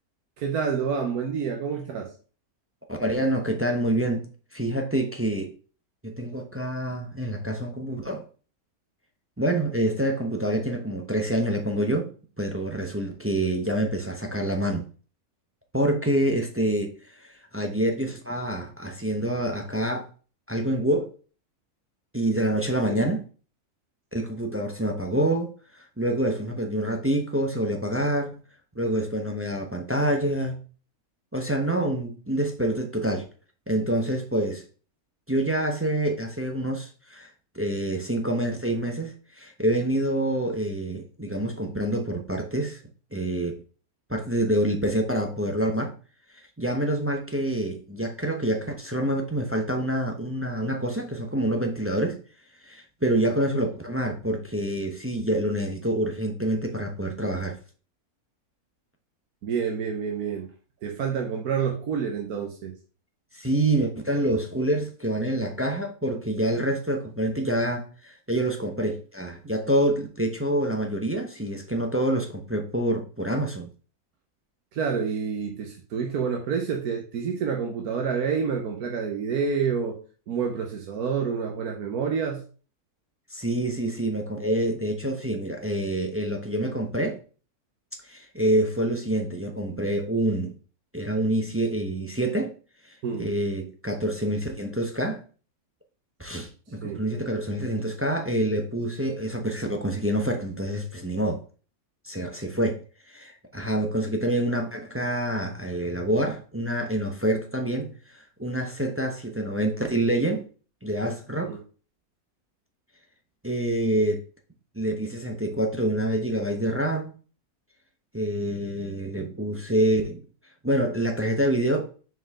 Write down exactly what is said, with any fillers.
¿Qué tal, Duan? Buen día, ¿cómo estás? Mariano, ¿qué tal? Muy bien. Fíjate que yo tengo acá en la casa un computador. Bueno, este computador ya tiene como trece años, le pongo yo, pero resulta que ya me empezó a sacar la mano. Porque este, ayer yo estaba haciendo a- acá algo en Word y de la noche a la mañana el computador se me apagó, luego después me prendió un ratico, se volvió a apagar, luego después no me daba pantalla. O sea, no, un un despelote total. Entonces, pues, yo ya hace, hace unos eh, cinco meses, seis meses, he venido, eh, digamos, comprando por partes, eh, partes de- del P C para poderlo armar. Ya menos mal que ya creo que ya ca- solamente me falta una, una, una cosa, que son como unos ventiladores, pero ya con eso lo puedo armar, porque sí, ya lo necesito urgentemente para poder trabajar. Bien, bien, bien, bien. Te faltan comprar los coolers entonces. Sí, me quitan los coolers que van en la caja porque ya el resto de componentes ya, ya yo los compré. Ya, ya todo, de hecho la mayoría, si es que no todos los compré por, por Amazon. Claro, y te, tuviste buenos precios, te, te hiciste una computadora gamer con placa de video, un buen procesador, unas buenas memorias. Sí, sí, sí, me compré. De hecho, sí, mira, eh, eh, lo que yo me compré eh, fue lo siguiente. Yo compré un, era un i siete, Mm, eh, catorce mil setecientos k. Me compré un sí. i siete catorce mil setecientos k, eh, le puse, esa pues se lo conseguí en oferta, entonces pues ni modo, se, se fue. Ajá, me conseguí también una placa eh, Labor, una en oferta también, una Z setecientos noventa Steel Legend de Mm. ASRock, eh, le di sesenta y cuatro de una gigabyte de RAM, eh, le puse, bueno, la tarjeta de video.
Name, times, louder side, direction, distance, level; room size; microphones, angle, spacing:
voice 1, 0.4-2.1 22.9-23.0 53.1-53.4 59.4-60.5 60.8-62.7 74.7-80.0 80.3-82.4 93.0-93.3 96.8-97.0 111.4-111.6, right 6 dB, 85° right, 1.4 m, -28 dB
voice 2, 2.9-4.3 4.5-5.5 6.0-8.2 9.4-12.1 12.4-14.9 15.7-20.1 20.5-21.1 22.1-23.2 24.1-28.4 28.8-30.6 31.3-33.3 33.7-34.6 35.3-37.3 37.5-42.8 43.1-43.5 44.1-45.9 46.6-52.2 52.7-57.6 63.3-73.7 83.3-87.2 88.0-90.5 90.9-92.6 93.2-95.2 96.2-101.4 102.0-110.5 110.8-111.6 113.4-114.2 114.8-117.1 118.1-120.2 120.6-121.9, right 1 dB, 15° right, 0.5 m, -27 dB
6.2 x 4.7 x 3.4 m
omnidirectional pair, 1.6 m